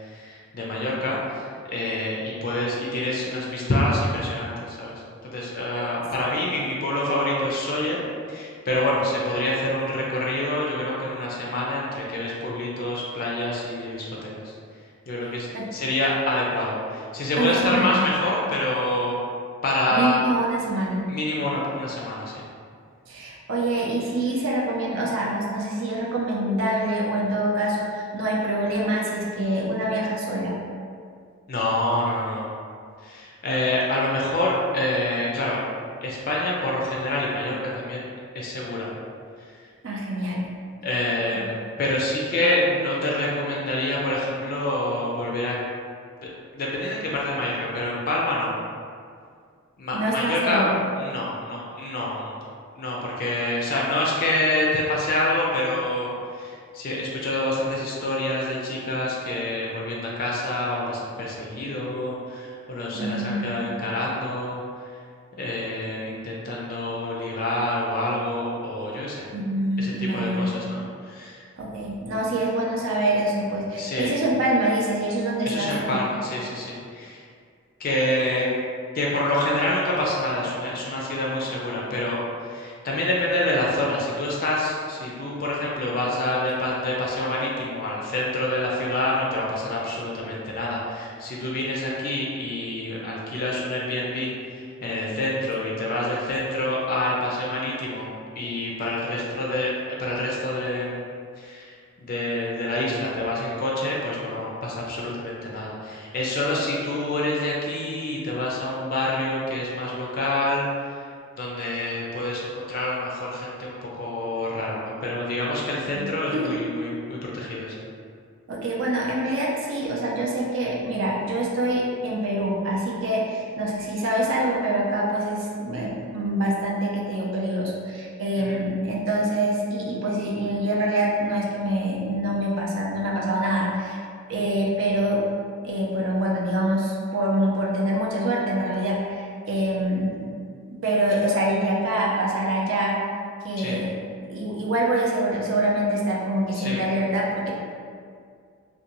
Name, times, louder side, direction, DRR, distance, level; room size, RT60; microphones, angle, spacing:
voice 1, 0.1-8.0 8.3-14.4 15.1-19.2 19.6-20.2 21.1-22.4 31.5-32.4 33.0-35.6 36.0-38.0 38.3-38.9 40.8-45.6 46.2-48.5 49.8-50.6 51.0-52.4 52.7-56.1 56.4-64.6 65.4-69.2 69.8-70.8 71.1-71.4 73.8-74.2 75.4-77.2 77.8-78.5 78.9-98.1 98.4-99.7 100.0-101.0 101.4-101.7 102.0-110.9 111.4-117.8 128.5-128.6 143.6-143.8 146.5-146.8, left 1 dB, 45° left, -3 dB, 0.3 m, -27 dB
voice 2, 17.4-18.0 19.9-21.1 23.1-30.6 39.8-40.5 41.3-41.4 49.9-50.8 62.9-63.9 69.3-70.6 71.6-76.0 115.8-116.6 118.5-134.0 134.3-135.2 135.6-140.3 140.8-143.0 143.4-143.9 144.3-147.5, right 1 dB, 65° right, -3 dB, 0.4 m, -25 dB
2.5 x 2.2 x 2.9 m, 2.2 s
head